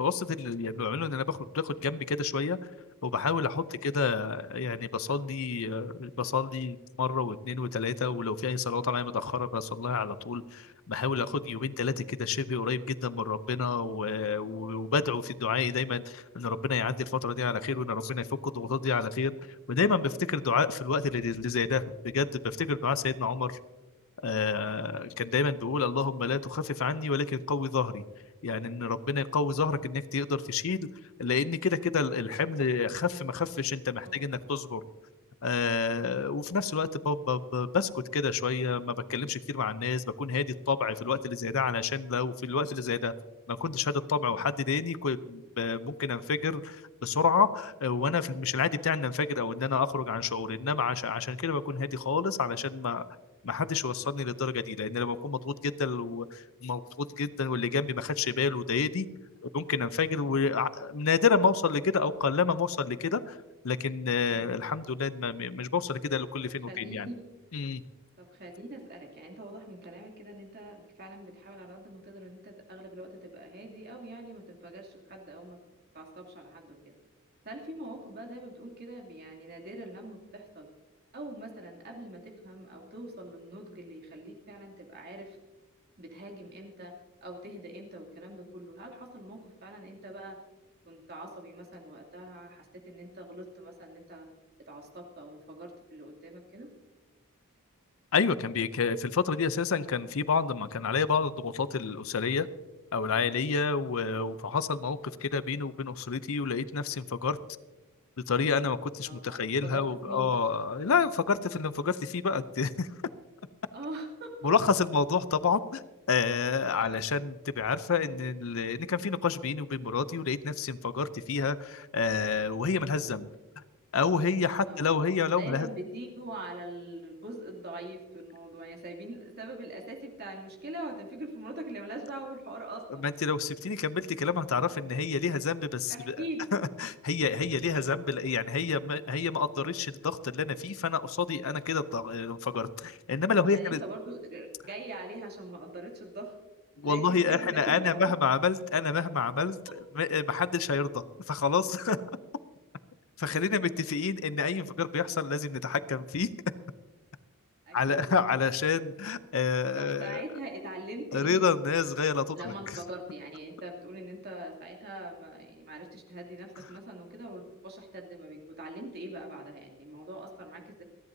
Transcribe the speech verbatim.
المتوسط اللي باعمله إن أنا باخد باخد جنب كده شوية، وباحاول أحط كده يعني باصلّي باصلّي مرّة واتنين وتلاتة ولو في أي صلوات عليّا متأخرة باصلّيها على طول، باحاول آخد يومين تلاتة كده شِبه قريب جدًا من ربنا و و وبادعو في دعائي دايمًا إن ربنا يعدّي الفترة دي على خير، وإن ربنا يفُك الضغوطات دي على خير، ودايمًا بافتكر دعاء في الوقت اللي اللي زي ده، بجد بافتكر دعاء سيدنا عمر آآ كان دايمًا بيقول: "اللهم لا تخفِّف عني ولكن قوِّ ظهري." يعني إن ربنا يقوي ظهرك إنك تقدر تشيل، لإن كده، كده ال الحمل خَف ما خفِّش أنت محتاج إنك تصبر. آآ وفي نفس الوقت ب ب ب باسكت كده شوية، ما باتكلمش كتير مع الناس، باكون هادي الطبع في الوقت اللي زي ده، علشان لو في الوقت اللي زي ده ما كنتش هادي الطبع وحد ضايقني كنت ب ممكن أنفجر بسرعة، آآ وأنا في مش العادي بتاعي إني أنفجر أو إن أنا أخرج عن شعوري، إنما عش عشان كده باكون هادي خالص علشان ما ما حدش يوصّلني للدرجة دي، لإن لمّا باكون مضغوط جدًا ومضغوط جدًا واللي جنبي ما خدش باله وضايقني، ممكن أنفجر وع نادرًا ما أوصل لكده أو قلّما ما أوصل لكده، لكن آه، الحمد لله ما م مش باوصل لكده إلا كل فين وفين يعني. خلّيني إمم. طب خلّيني أسألك، يعني أنت واضح من كلامك كده إن أنت فعلًا بتحاول على قد ما تقدر إن أنت ت أغلب الوقت تبقى هادي أو يعني ما تنفجرش في حد أو ما تتعصبش على حد وكده. بس هل في مواقف بقى زي ما بتقول كده ب يعني نادرًا لمّا بتحصل أو مثلًا قبل ما تفهم أو توصل للنضج اللي يخلّيك فعلًا تبقى عارف بتهاجم إمتى أو تهدى إمتى والكلام ده كله، هل حصل موقف فعلًا أنت بقى كنت عصبي مثلًا وقتها، حسيت إن أنت غلطت مثلًا إن أنت اتعصبت أو انفجرت في اللي قدامك كده؟ أيوه، كان بي ك في الفترة دي أساسًا كان في بعض ما كان عليّا بعض الضغوطات الأسرية أو العائلية و فحصل موقف كده بيني وبين أسرتي ولقيت نفسي انفجرت بطريقة أنا ما كنتش آه، متخيلها انفجرت وب في مين بقى؟ آه، لأ انفجرت في اللي انفجرت فيه بقى أنتِ آه. ملخص الموضوع طبعًا آآ علشان تبقي عارفة إن ال إن كان في نقاش بيني وبين مراتي ولقيت نفسي انفجرت فيها آآ وهي ما لهاش ذنب، أو هي حتى لو هي لو ما دايمًا لهاش بتيجوا على الجزء الضعيف في الموضوع، يعني سايبين السبب الأساسي بتاع المشكلة وهتنفجر في مراتك اللي ما لهاش دعوة بالحوار أصلًا. ما أنتِ لو سِبتيني كمّلت كلام هتعرفي إن هي ليها ذنب بس ب احكِ لي. هي هي ليها ذنب ل يعني هي ما هي ما قدّرتش الضغط اللي أنا فيه، فأنا قصادي أنا كده اتض انفجرت، إنّما لو هي يعني أنت كانت برضه ج جاي عليها عشان ما قدّرتش الضغط، لكن والله إحنا لكن أنا مهما عملت أنا مهما عملت م ما حدّش هيرضى، فخلاص فخلّينا متّفقين إن أي انفجار بيحصل لازم نتحكّم فيه على أكيد. علشان طب آآ ساعتها اتعلمت إيه رضا الناس غاية لا لمّا تُدرك. انفجرت؟ يعني أنت بتقول إن أنت ساعتها ما يعني ما عرفتش تهدّي نفسك مثلًا وكده والنقاش احتد ما بينكم، اتعلمت إيه بقى بعدها؟ يعني الموضوع أثّر معاك إزاي؟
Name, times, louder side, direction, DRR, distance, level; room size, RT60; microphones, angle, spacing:
voice 1, 0.0-2.6 3.0-19.4 19.7-23.6 24.2-28.0 28.4-30.9 31.2-34.8 35.4-43.1 43.5-53.0 53.4-59.1 59.4-63.4 63.6-67.1 67.5-67.8 98.1-102.5 102.9-107.4 108.3-112.9 114.4-115.8 116.1-123.3 123.9-125.7 133.0-136.2 136.5-143.8 146.8-149.5 150.0-152.0 153.2-156.3 157.7-160.2 161.1-162.5, left 5 dB, 65° left, 14 dB, 0.6 m, -29 dB
voice 2, 66.7-67.2 68.2-75.6 75.9-76.9 77.4-80.7 81.1-85.4 86.0-87.0 87.2-90.4 90.8-94.3 94.6-96.7 109.0-109.4 109.7-110.3 113.7-114.3 116.8-117.0 124.7-125.1 125.4-133.1 135.9-136.4 143.5-146.3 146.8-148.0 157.7-158.0 159.8-161.5 162.4-170.8, right 1 dB, 45° right, 0 dB, 2.6 m, -43 dB
28.5 x 11.0 x 2.7 m, 1.2 s
head